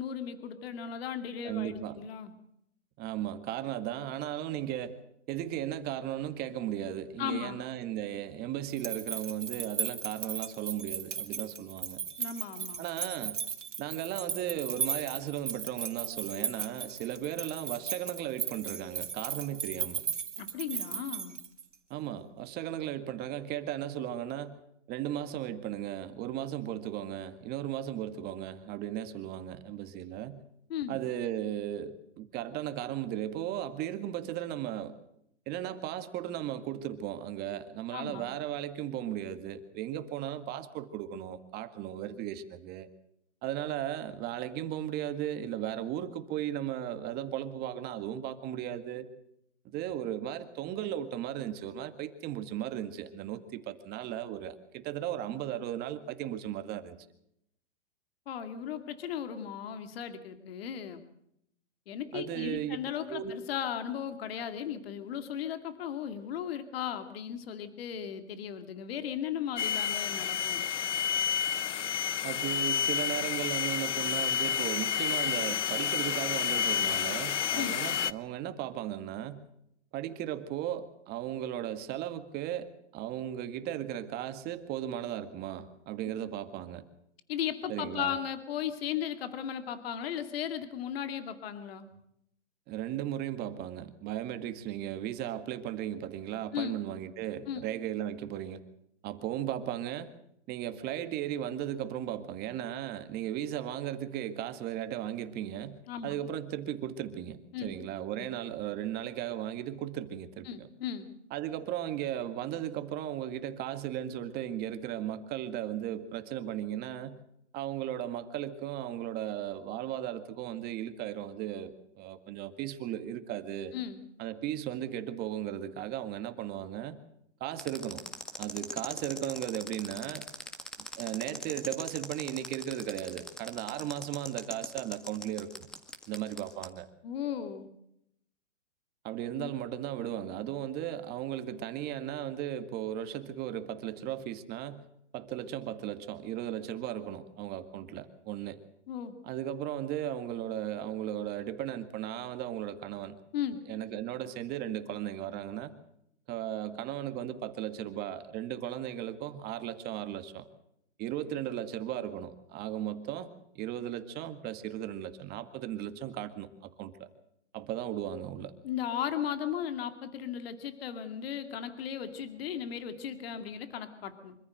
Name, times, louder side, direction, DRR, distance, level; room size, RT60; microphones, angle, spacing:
voice 1, 0.0-2.3 7.2-7.6 12.2-12.8 20.4-21.4 30.7-31.0 37.9-38.3 58.3-61.0 61.9-70.7 77.6-77.8 87.3-91.9 96.5-96.7 97.5-97.6 105.9-106.2 107.5-107.8 108.2-108.3 110.4-111.1 123.7-124.0 137.0-137.7 139.3-139.5 148.9-149.2 153.3-153.6 168.6-174.4, left 9 dB, 55° left, 9 dB, 2.4 m, -36 dB
voice 2, 1.4-2.0 3.0-5.0 5.3-12.0 12.8-13.4 13.8-20.0 21.9-24.6 24.9-30.4 30.9-34.9 35.5-42.9 43.4-49.1 49.7-57.0 62.1-62.8 63.1-63.4 72.2-79.4 79.9-86.8 87.7-88.1 92.7-98.6 99.0-100.1 100.5-110.7 111.3-117.2 117.5-123.7 124.2-127.0 127.4-128.0 128.4-130.3 131.0-135.5 136.1-136.9 139.0-144.8 145.1-148.6 149.2-153.2 153.7-155.7 156.3-160.5 161.0-163.3 163.6-167.1 167.5-168.5, right 11 dB, 25° right, 10 dB, 1.9 m, -36 dB
sound 1, 8.7-21.7, right 7 dB, 90° right, 2.8 m, -36 dB
sound 2, 69.6-78.1, left 8 dB, 80° left, 1.0 m, -30 dB
sound 3, 127.6-136.6, left 1 dB, ahead, 1.8 m, -40 dB
25.5 x 14.5 x 7.8 m, 0.75 s
hypercardioid pair, 135°, 35 cm